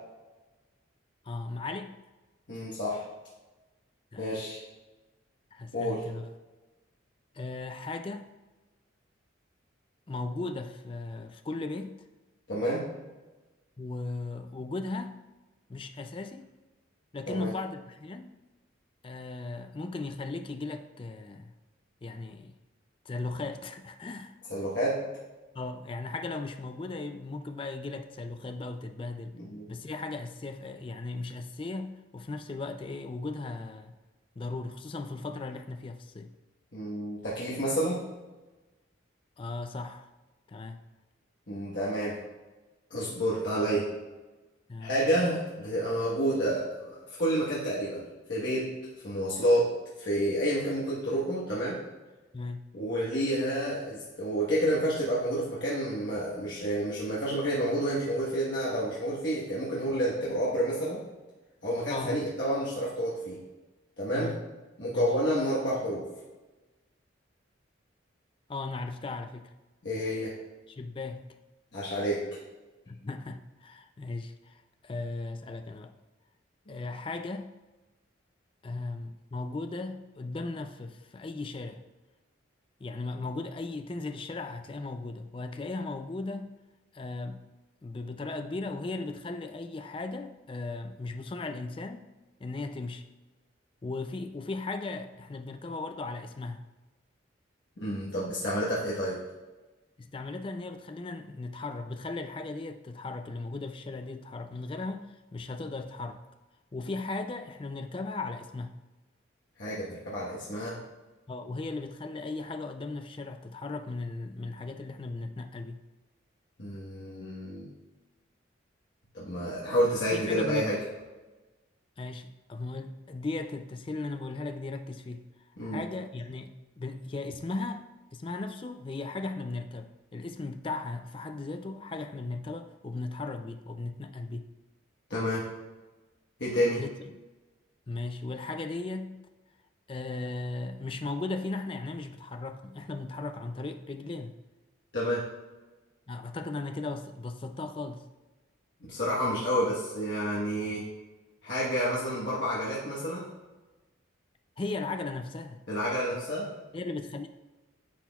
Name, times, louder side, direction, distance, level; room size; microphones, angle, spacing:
voice 1, 1.2-2.0 4.1-4.4 5.5-6.3 7.3-8.3 10.1-12.0 13.8-15.2 15.7-16.5 17.1-18.4 19.0-21.5 22.0-22.5 23.1-24.4 25.5-29.3 29.7-33.9 34.4-36.3 39.4-40.1 40.5-40.8 44.7-45.0 52.3-52.6 61.9-62.2 64.1-64.4 64.9-65.1 68.5-69.5 70.7-71.3 72.9-75.9 76.7-77.5 78.6-81.8 82.8-86.5 86.9-87.4 87.8-92.1 92.4-93.0 93.8-96.6 100.0-106.3 106.7-108.7 111.3-115.8 120.1-120.7 122.0-125.2 125.6-134.5 136.8-136.9 137.9-139.3 139.9-144.3 146.1-148.1 154.6-155.6 156.7-157.3, left 3 dB, 25° left, 0.3 m, -37 dB
voice 2, 2.5-3.0 4.2-4.6 5.7-6.0 12.5-12.9 17.3-17.5 24.5-25.0 29.3-29.7 36.7-38.0 41.5-42.2 42.9-43.9 44.8-48.8 49.0-49.7 50.0-51.8 52.7-61.0 61.6-63.4 64.0-64.3 64.8-66.1 69.8-70.3 71.7-72.2 76.7-76.8 97.8-99.2 109.6-110.8 116.6-117.7 119.1-120.8 125.6-125.8 135.1-135.5 136.4-136.8 144.9-145.2 148.9-150.8 151.4-153.3 155.7-156.5, equal, 60° left, 1.3 m, -29 dB
10.0 x 6.0 x 2.3 m
head